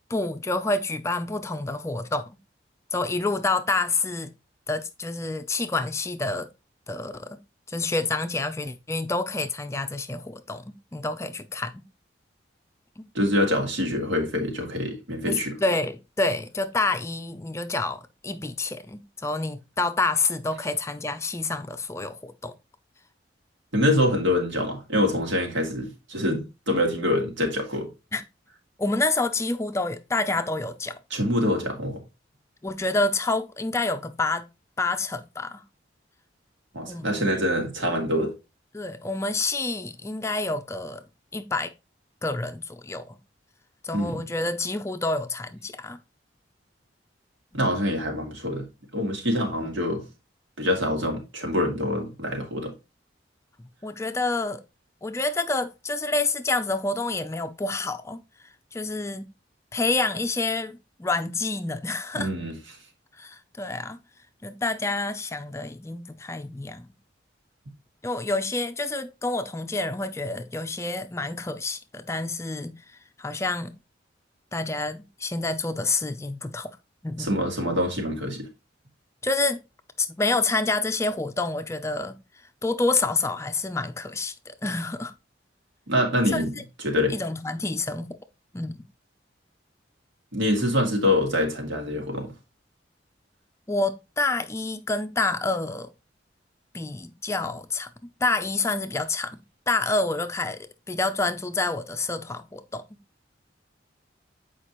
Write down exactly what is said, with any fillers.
部就会举办不同的活动，走一路到大四的，就是企管系的的，就是学长姐要学弟，你都可以参加这些活动，你都可以去看。就是要缴系学会费就可以免费去。对对，就大一你就缴一笔钱，之后你到大四都可以参加系上的所有活动。你们那时候很多人缴吗？因为我从现在开始就是都没有听过有人在缴过。我们那时候几乎都有，大家都有缴，全部都有缴过。我觉得超应该有个八八成吧。哇塞，那现在真的差蛮多的。对，我们系应该有个一百个人左右，之后我觉得几乎都有参加。那好像也还蛮不错的。我们系上好像就比较少这种全部人都来的活动。我觉得，我觉得这个就是类似这样子的活动也没有不好，就是培养一些软技能。嗯，对啊，就大家想的已经不太一样。有有些就是跟我同届的人会觉得有些蛮可惜的，但是好像大家现在做的事已经不同。什么什么东西蛮可惜的？就是没有参加这些活动，我觉得多多少少还是蛮可惜的。那那你觉得一种团体生活，嗯，你也是算是都有在参加这些活动？我大一跟大二比较长，大一算是比较长，大二我就开始比较专注在我的社团活动。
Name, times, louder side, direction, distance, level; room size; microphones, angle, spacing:
voice 1, 0.1-2.4 2.9-4.3 4.7-6.5 6.9-7.4 7.7-11.8 13.0-13.1 15.2-22.5 28.1-28.2 28.8-31.0 32.6-34.5 34.8-35.6 36.8-37.5 38.7-41.0 41.3-41.7 42.2-43.2 43.8-46.0 53.6-54.6 55.0-58.2 58.7-59.3 59.7-62.3 63.2-64.0 64.4-66.9 68.0-73.7 74.5-76.8 77.0-77.4 79.2-79.6 80.0-82.2 82.6-85.1 86.3-86.4 87.1-88.2 88.5-88.8 93.7-95.9 96.7-97.9 98.2-102.8, left 3 dB, 15° left, 0.4 m, -28 dB
voice 2, 13.1-15.5 23.7-27.9 31.1-32.0 36.7-38.3 43.9-44.2 47.5-48.7 48.9-50.0 50.6-52.7 62.1-62.5 77.2-78.5 85.9-86.5 86.8-87.1 90.3-92.3, left 1 dB, 85° right, 2.1 m, -25 dB
8.1 x 5.0 x 3.0 m
head